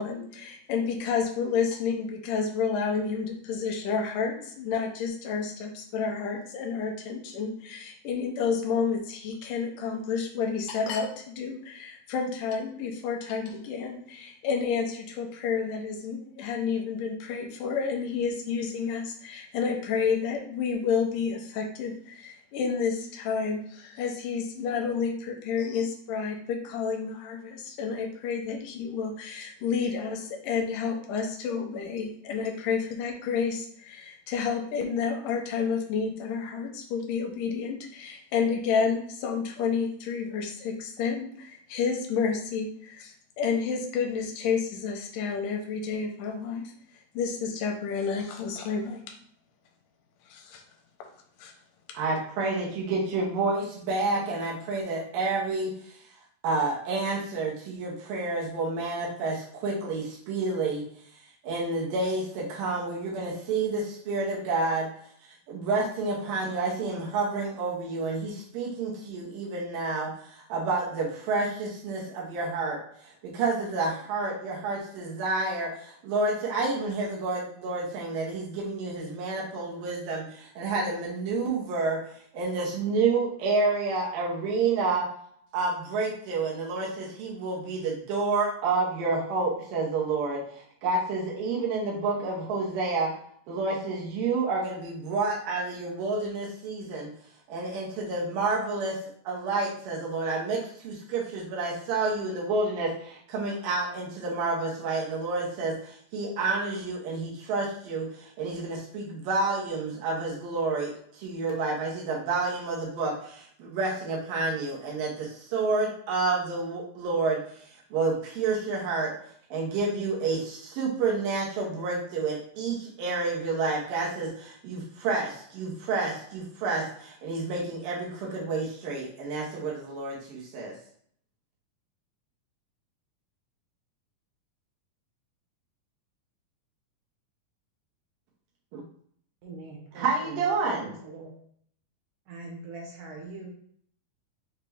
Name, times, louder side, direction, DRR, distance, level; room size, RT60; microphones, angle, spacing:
voice 1, 0.0-46.6 47.1-49.0 50.3-50.6 51.4-51.5, left 6 dB, 80° left, 2 dB, 2.1 m, -30 dB
voice 2, 51.9-56.0 56.4-60.8 61.4-64.9 65.5-82.0 82.3-85.1 85.5-93.1 93.5-97.1 97.5-99.0 99.2-117.4 117.9-119.1 119.5-130.7 138.7-138.8 140.0-140.9, right 3 dB, 90° right, -4 dB, 2.7 m, -29 dB
voice 3, 139.4-141.3 142.3-143.5, right 3 dB, 75° right, 0 dB, 2.4 m, -42 dB
6.4 x 2.2 x 3.4 m, 0.63 s
omnidirectional pair, 3.9 m